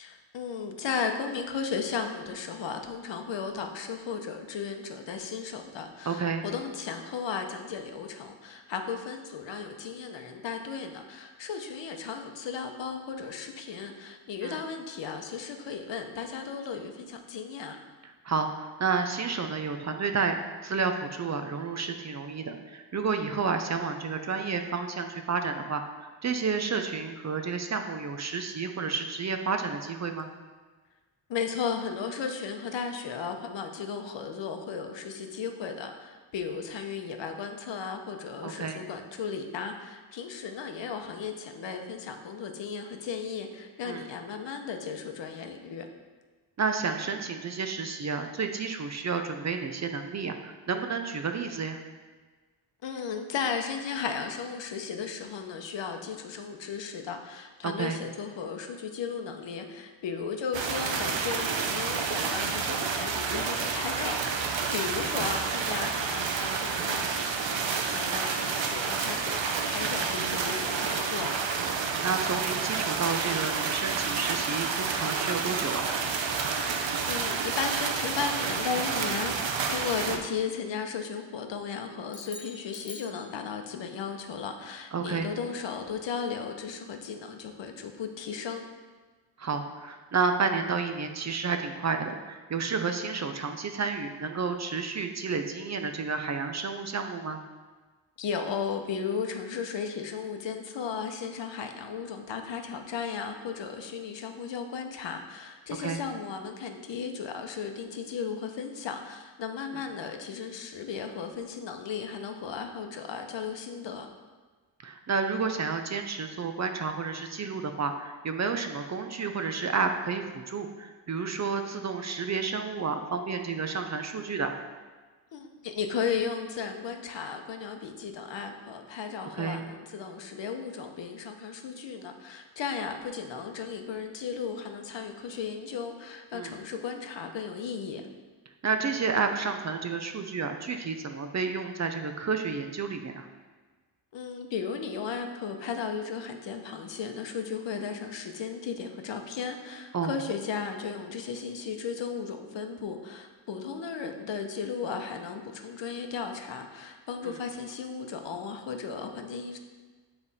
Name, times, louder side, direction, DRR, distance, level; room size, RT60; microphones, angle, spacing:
voice 1, 0.0-17.8 31.3-45.9 52.8-71.3 77.1-88.6 98.2-114.1 125.3-138.1 144.1-159.6, left 6 dB, 65° left, 5 dB, 0.8 m, -35 dB
voice 2, 6.1-6.4 14.4-14.6 18.0-30.3 38.4-38.8 43.8-44.0 46.6-51.8 57.6-58.0 65.0-65.3 72.0-75.9 80.1-80.2 84.9-85.3 89.4-97.4 105.8-106.0 109.7-109.8 114.8-124.6 129.3-129.6 136.3-136.6 138.6-143.3 149.9-150.2 157.2-157.4, right 5 dB, 35° right, 6 dB, 0.5 m, -31 dB
sound 1, 60.5-80.2, right 5 dB, 70° right, 0.8 m, -29 dB
sound 2, 82.1-83.9, left 2 dB, 10° left, 0.5 m, -46 dB
9.4 x 3.4 x 4.1 m, 1.4 s
cardioid pair, 95°, 48 cm